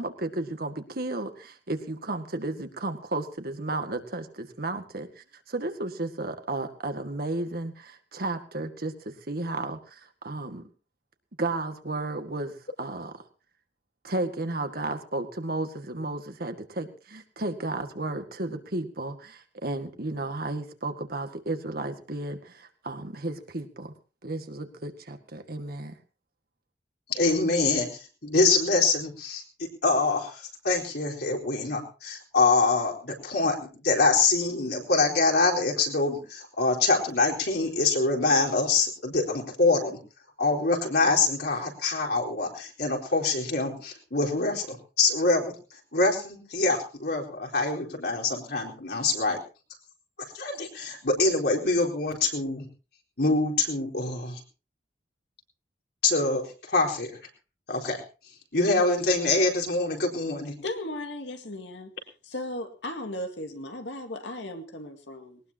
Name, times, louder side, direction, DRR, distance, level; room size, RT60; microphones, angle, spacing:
voice 1, 0.0-10.7 11.4-13.2 14.0-23.9 24.2-26.0, right 2 dB, 55° right, 7 dB, 1.9 m, -33 dB
voice 2, 27.1-40.0 40.4-45.5 45.9-49.4 50.3-52.7 53.2-54.4 56.0-57.1 57.7-58.0 58.5-60.6, left 3 dB, 65° left, 0 dB, 4.2 m, -25 dB
voice 3, 60.6-61.9 62.2-65.4, left 1 dB, 85° left, 6 dB, 2.2 m, -36 dB
21.0 x 19.0 x 2.9 m, 0.34 s
head